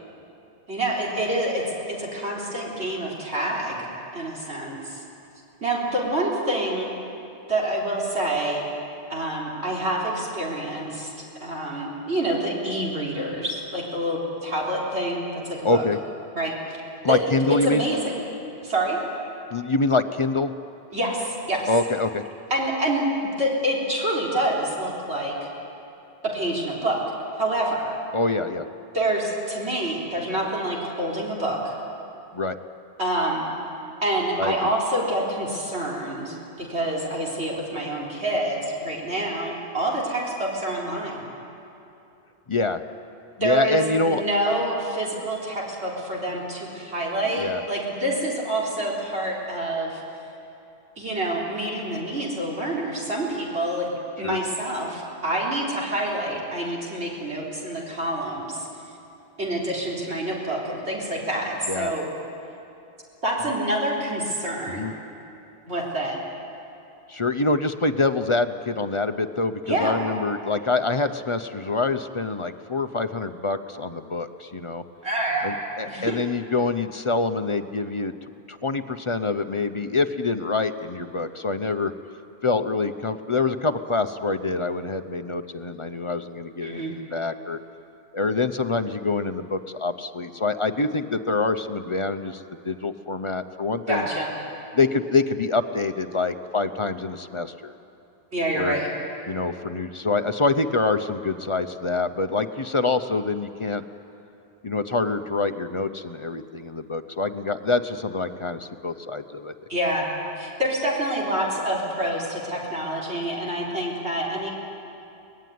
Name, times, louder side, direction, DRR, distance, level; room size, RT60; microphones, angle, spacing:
voice 1, 0.7-3.9 4.1-5.0 5.6-6.9 7.5-8.7 9.1-15.8 16.3-16.8 17.1-17.2 17.6-18.1 18.6-19.0 20.9-21.7 22.5-23.0 23.4-25.5 26.2-27.0 27.4-27.9 28.9-31.7 33.0-33.4 34.0-41.2 43.4-50.0 51.0-53.9 54.2-58.7 59.4-62.1 63.2-64.9 65.7-66.2 69.7-70.0 75.0-75.5 75.9-76.2 86.6-86.9 93.9-94.3 98.3-98.9 109.7-110.1 110.4-114.5, right 1 dB, 90° right, -4 dB, 4.2 m, -27 dB
voice 2, 15.6-16.0 17.0-17.8 19.5-20.5 21.7-22.2 28.1-28.6 32.3-32.6 34.4-34.7 42.5-42.8 43.4-44.5 47.3-47.6 54.2-54.4 61.7-61.9 64.7-64.9 67.1-74.8 75.4-78.1 78.5-81.9 82.4-87.6 88.1-94.1 94.7-97.7 98.6-98.8 99.3-103.8 104.6-109.5, left 3 dB, 35° left, 10 dB, 0.7 m, -25 dB
24.5 x 19.0 x 9.4 m, 2.7 s
omnidirectional pair, 1.1 m